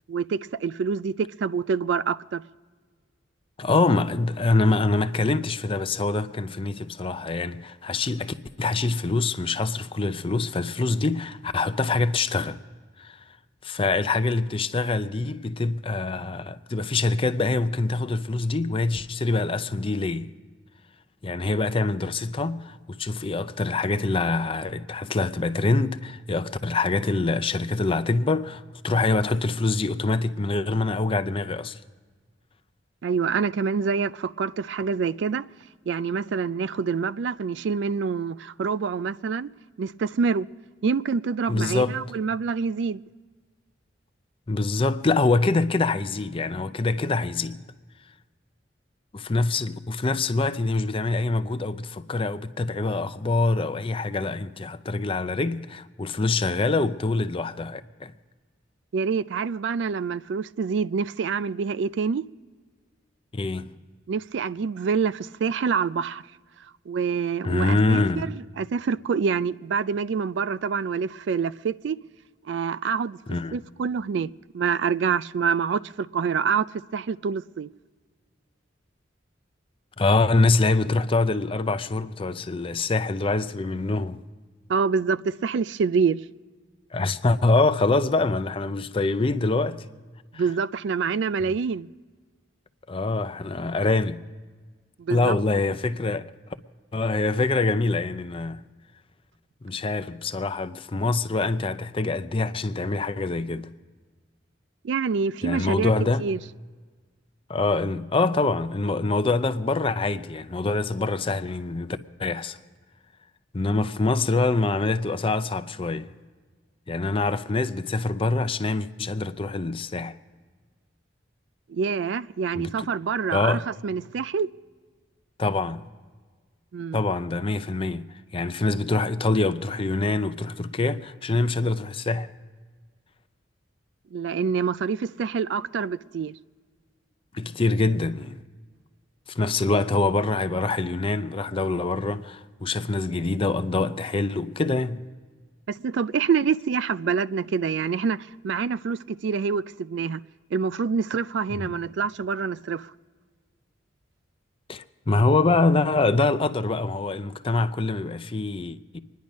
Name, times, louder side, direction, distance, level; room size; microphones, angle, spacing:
voice 1, 0.1-2.4 33.0-35.5 35.9-39.5 39.8-40.5 40.8-43.0 58.9-62.2 64.1-66.2 66.9-72.0 72.5-73.2 73.5-74.3 74.5-76.7 76.9-77.7 84.7-86.2 90.3-91.9 95.0-95.4 104.8-105.9 106.2-106.4 121.7-124.5 126.7-127.0 134.1-136.3 145.7-150.2 150.5-152.9, right 5 dB, 65° right, 0.3 m, -26 dB
voice 2, 3.6-12.6 13.0-13.2 13.6-20.3 21.2-31.8 41.5-41.9 44.5-47.6 49.1-58.1 63.3-63.7 67.4-68.3 73.3-73.6 80.0-84.2 86.9-89.8 90.3-90.4 92.9-94.2 95.1-96.3 96.9-98.6 99.6-103.7 105.4-106.2 107.5-112.6 113.5-116.1 116.9-120.1 122.5-122.9 123.3-123.6 125.4-125.8 126.9-132.3 137.3-138.4 139.3-145.0 151.5-151.6 154.7-159.0, left 3 dB, 30° left, 0.5 m, -25 dB
25.0 x 10.5 x 5.2 m
head